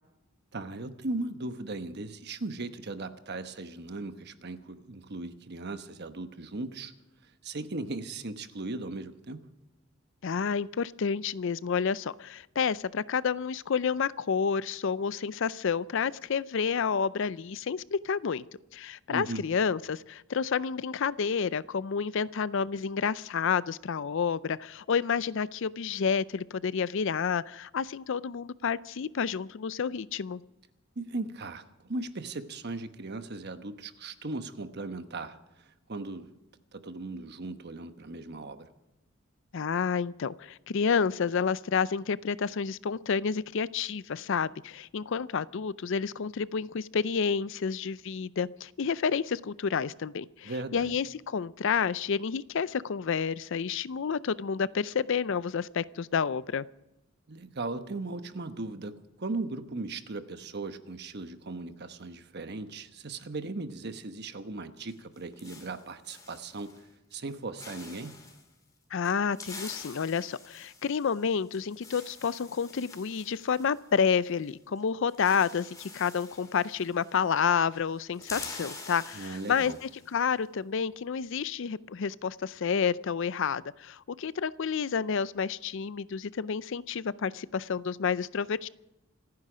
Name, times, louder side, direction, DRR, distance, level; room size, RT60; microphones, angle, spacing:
voice 1, 0.5-6.9 7.2-9.5 19.1-19.4 31.0-36.3 36.7-38.6 50.4-50.9 57.3-68.2 79.1-79.8, right 2 dB, 55° right, 9 dB, 1.1 m, -38 dB
voice 2, 10.2-18.4 18.7-30.4 39.5-56.7 68.9-88.7, left 6 dB, 65° left, 18 dB, 0.5 m, -30 dB
sound 1, 64.9-66.8 67.1-67.3 67.6-68.5 69.0-74.5 74.8-74.9 75.1-77.5 77.7-80.2, left 3 dB, 15° left, 2.6 m, -47 dB
27.0 x 9.7 x 5.0 m, 0.94 s
head